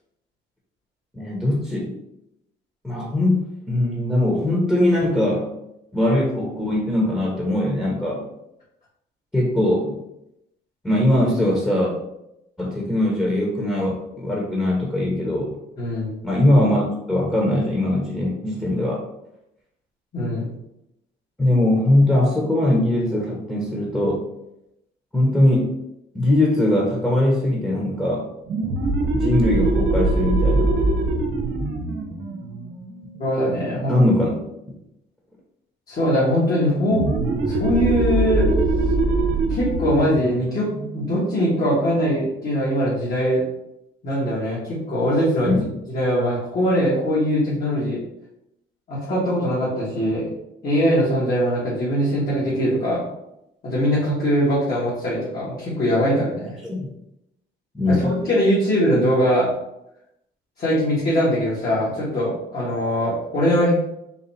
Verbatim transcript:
ね、どっち、まあ、ほん、うん、でも本当になんか悪い方向行くのかなって思うよね。なんか結構、まあ今の人がさ、テクノロジーは良くない、わ悪くないとか言うけど、うん、まあ今はまだちょっとわかんないじゃん、今の時点、時点では。うん、でも本当にあそこまで技術が発展すると、本当に技術が高まりすぎてなんか人類が崩壊するみたいな、そうだね。ほん、あんのかな。そうだ、本当にほ、そういう、結構マジで二極、どっちに行くか分かんないっていうのが今の時代なんだよね。結構俺たちのじ時代はまあここまでこういうテクノロジー扱ったことなかったし、エーアイ の存在もなんか自分で選択できるとか、あとみんな核爆弾持ってたりとか、もう結構やばいからね。うん。そういう系の YouTube の動画最近見つけたんだけどさ、ちょっと、あのー俺の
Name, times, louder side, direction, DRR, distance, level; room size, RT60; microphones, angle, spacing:
voice 1, 1.1-2.0 2.8-5.5 5.9-8.3 9.3-10.0 10.8-11.9 12.6-15.6 16.2-19.0 21.4-24.3 25.1-25.8 26.1-28.3 29.1-30.8 33.9-34.4 45.5-45.6 56.6-56.9 57.7-58.1, left 1 dB, 10° left, -3 dB, 1.1 m, -21 dB
voice 2, 15.8-16.1 20.1-20.5 33.2-34.0 35.9-37.0 37.5-38.5 39.5-40.7 40.9-43.4 44.0-45.5 45.9-48.0 48.9-50.3 50.6-53.1 53.6-56.6 57.9-59.5 60.6-63.7, equal, 50° left, -8 dB, 1.6 m, -21 dB
sound 1, 28.5-33.8 36.8-42.1, right 2 dB, 80° right, 0.8 m, -23 dB
4.0 x 2.5 x 4.1 m, 0.84 s
cardioid pair, 90°, 20 cm